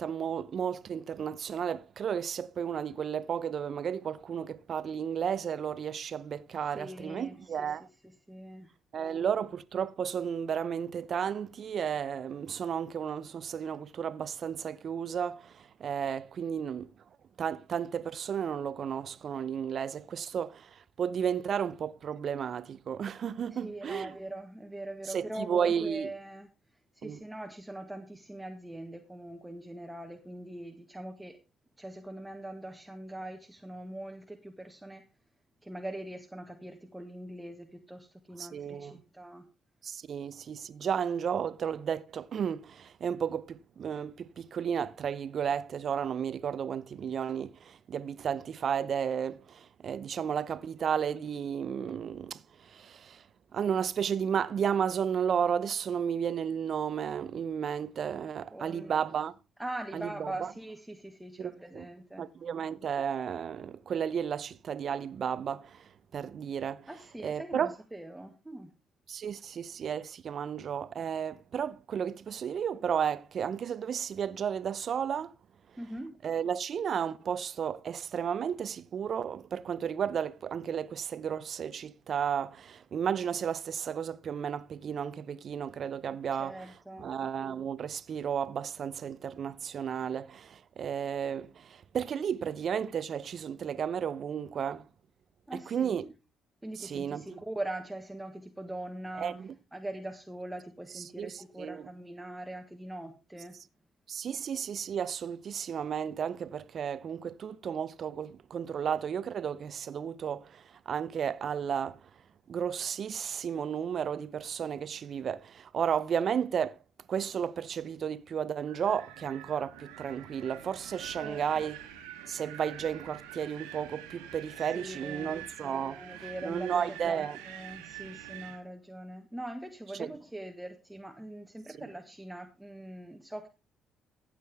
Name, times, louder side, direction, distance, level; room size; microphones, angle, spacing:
voice 1, 0.0-7.9 8.9-16.9 17.4-24.1 25.1-26.1 27.0-27.2 38.4-39.0 39.8-53.2 53.5-59.3 59.9-60.5 61.4-61.9 62.2-66.9 67.2-67.7 69.1-75.3 76.2-86.7 87.0-94.9 95.5-96.1 96.8-97.3 99.2-99.5 100.9-101.9 104.1-112.0 112.5-116.8 117.1-121.8 122.3-126.0 126.4-127.4 129.9-130.1, right 8 dB, 55° right, 0.7 m, -33 dB
voice 2, 6.7-7.7 8.0-8.7 23.5-26.5 26.9-31.4 31.8-35.0 35.6-39.5 58.5-59.0 59.6-62.3 66.9-68.7 75.8-76.1 86.4-87.1 95.5-96.1 96.6-99.3 99.7-103.6 121.2-121.6 124.6-125.4 125.8-133.5, right 1 dB, 10° right, 1.4 m, -42 dB
Wind, 118.7-128.6, right 11 dB, 85° right, 1.6 m, -46 dB
14.5 x 7.5 x 3.5 m
hypercardioid pair, 55°, 0 cm